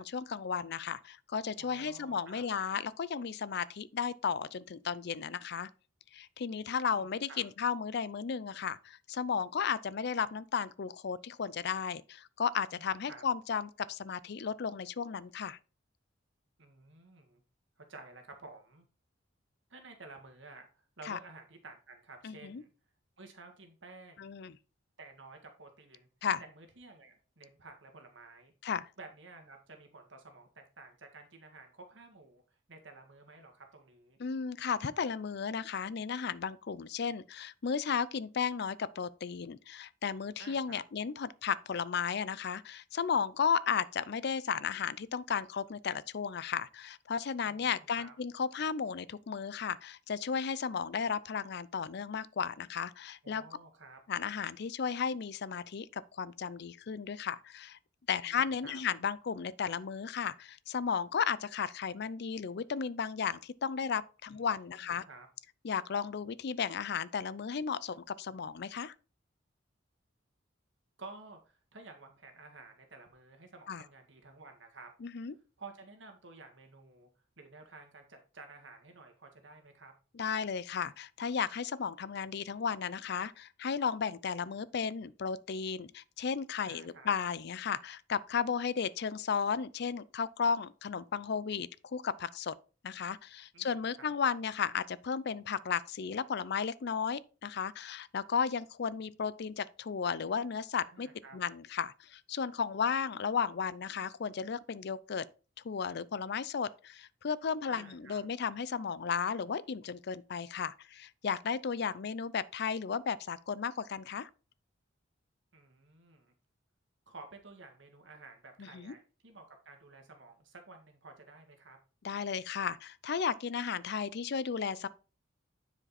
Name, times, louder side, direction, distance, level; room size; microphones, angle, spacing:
voice 1, 0.0-5.7 6.1-15.6 21.1-21.2 22.2-22.6 24.2-24.5 26.2-26.4 28.6-28.9 34.2-53.4 54.1-57.8 58.1-65.0 65.6-68.9 73.7-73.8 75.0-75.3 80.1-92.5 92.8-101.1 101.3-105.2 105.6-114.3 118.6-118.9 122.0-124.9, left 6 dB, 60° left, 0.5 m, -34 dB
voice 2, 1.6-2.4 6.9-7.4 12.7-13.2 16.6-17.4 17.8-18.9 19.7-22.7 23.2-24.3 25.0-26.1 26.4-28.5 29.0-32.4 32.7-34.2 40.4-40.8 47.4-48.1 53.2-54.0 58.3-58.8 64.3-64.5 64.8-65.3 71.0-74.9 75.6-77.1 77.4-79.9 86.6-87.1 93.5-94.1 100.8-101.4 107.7-108.2 115.5-116.3 117.1-121.8, right 3 dB, 70° right, 1.9 m, -52 dB
9.7 x 5.0 x 4.2 m
head